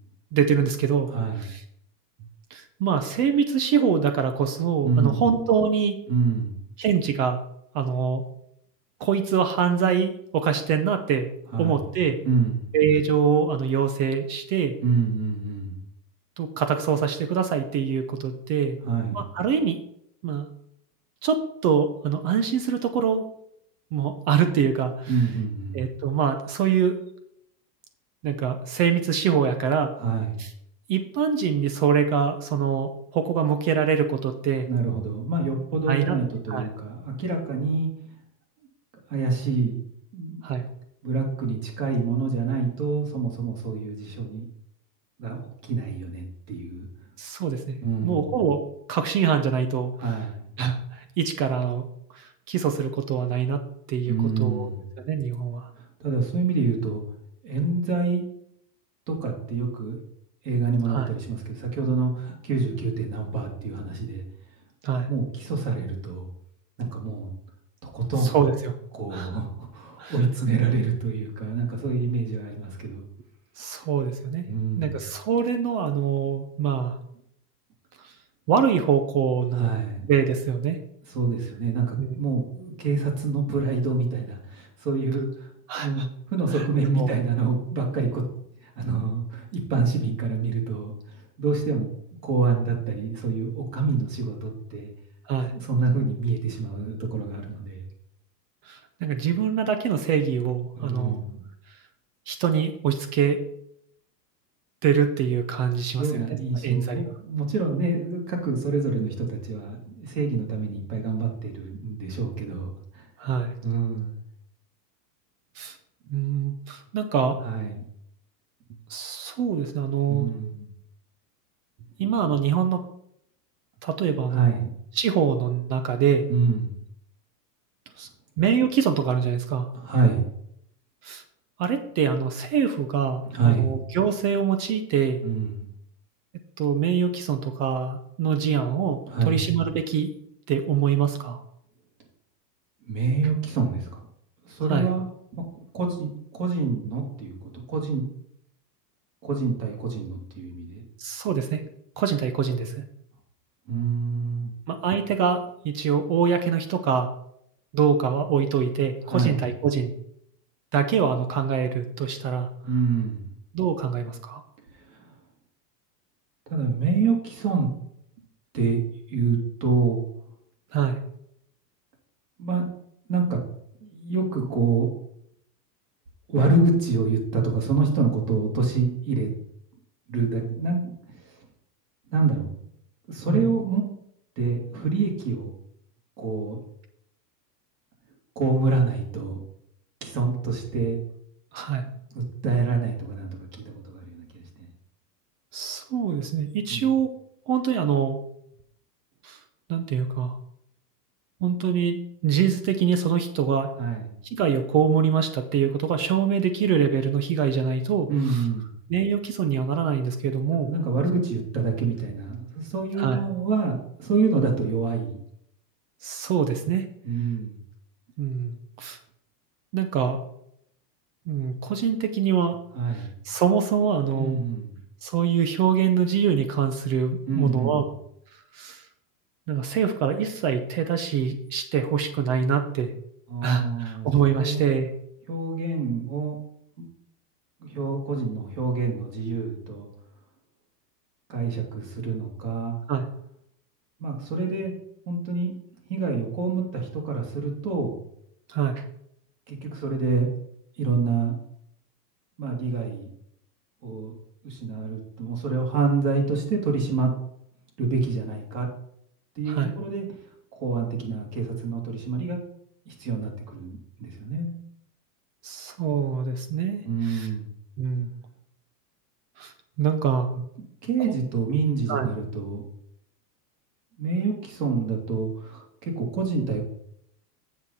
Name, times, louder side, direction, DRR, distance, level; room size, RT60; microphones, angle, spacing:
voice 1, 0.3-1.1 1.4-1.6 2.5-6.0 6.8-7.4 7.7-8.3 9.0-11.3 11.6-12.2 12.7-14.8 16.4-18.8 19.1-19.8 20.2-20.5 21.2-23.3 23.9-25.1 25.7-27.0 28.2-29.9 30.4-30.5 30.9-34.7 35.9-36.2 36.5-36.7 40.4-40.6 47.2-50.2 50.6-51.8 52.1-54.7 55.0-55.7 60.9-61.1 64.8-65.1 68.2-68.8 69.1-69.3 70.0-70.1 73.6-74.5 74.8-77.0 78.5-79.8 80.1-80.8 82.0-82.1 85.7-86.1 87.0-87.1 95.3-95.5 98.7-101.2 102.3-103.5 104.8-106.1 106.6-107.0 113.2-113.6 115.6-115.8 116.1-117.4 118.9-120.4 122.0-122.9 123.8-124.5 124.9-126.3 128.0-128.1 128.4-129.7 131.0-131.2 131.6-135.2 136.6-140.1 140.5-141.4 144.7-144.9 151.0-151.7 152.0-152.9 154.7-157.1 157.7-159.9 160.7-162.5 163.5-164.4 170.7-171.0 183.3-183.5 191.5-191.9 195.5-197.1 197.5-198.2 199.2-199.4 199.7-200.4 201.4-203.7 204.3-208.4 208.9-210.7 213.0-213.2 216.0-216.9 218.2-219.0 219.7-220.2 221.3-222.6 222.9-224.4 225.0-227.9 228.5-228.8 229.5-232.9 233.4-234.9 242.9-243.0 248.5-248.8 259.5-259.7 265.4-267.3 267.8-268.1 269.4-270.3 271.9-272.1, right 7 dB, 35° right, 8 dB, 0.7 m, -24 dB
voice 2, 1.1-1.5 4.8-5.2 6.1-6.6 11.5-11.8 12.2-12.7 14.8-15.8 18.8-19.2 25.1-25.8 30.0-30.4 34.7-37.9 39.1-39.8 40.1-40.4 41.0-44.4 45.2-46.9 47.8-48.4 50.0-50.4 54.1-54.8 56.0-57.0 57.4-58.2 59.1-60.0 60.4-64.2 65.1-66.3 66.8-67.3 67.8-68.4 68.9-73.0 74.5-75.0 79.5-80.1 81.1-85.3 85.8-88.2 88.6-91.9 92.2-94.9 95.5-97.8 100.8-101.5 106.0-113.0 113.6-114.2 117.4-117.8 120.1-120.7 124.3-124.7 126.3-126.7 129.7-130.2 133.3-133.7 135.2-135.7 139.1-139.4 142.9-144.1 144.4-145.1 145.3-148.0 149.2-150.8 153.7-154.5 159.1-159.4 162.6-163.3 164.8-165.1 166.5-167.7 168.5-168.8 169.1-170.0 172.4-172.7 173.1-173.4 173.8-174.9 176.3-179.3 180.1-181.4 182.1-182.5 183.1-183.8 184.4-185.5 186.2-186.6 188.3-189.4 190.0-191.0 192.1-194.7 196.7-196.9 203.8-204.0 208.1-208.7 210.7-215.2 217.0-217.6 222.7-223.1 224.1-224.8 227.3-227.9 233.3-234.6 235.3-236.4 236.8-236.9 237.6-239.9 241.3-242.8 244.0-244.7 245.1-245.5 245.9-248.0 249.5-250.3 250.8-251.3 252.4-253.1 253.8-254.1 254.4-257.1 257.8-258.7 259.3-260.0 260.6-262.4 262.9-264.5 266.8-267.5 270.8-272.6 274.0-276.6, right 4 dB, 75° right, 1 dB, 3.2 m, -26 dB
7.4 x 6.2 x 5.7 m, 0.71 s
supercardioid pair, 150°, 50 cm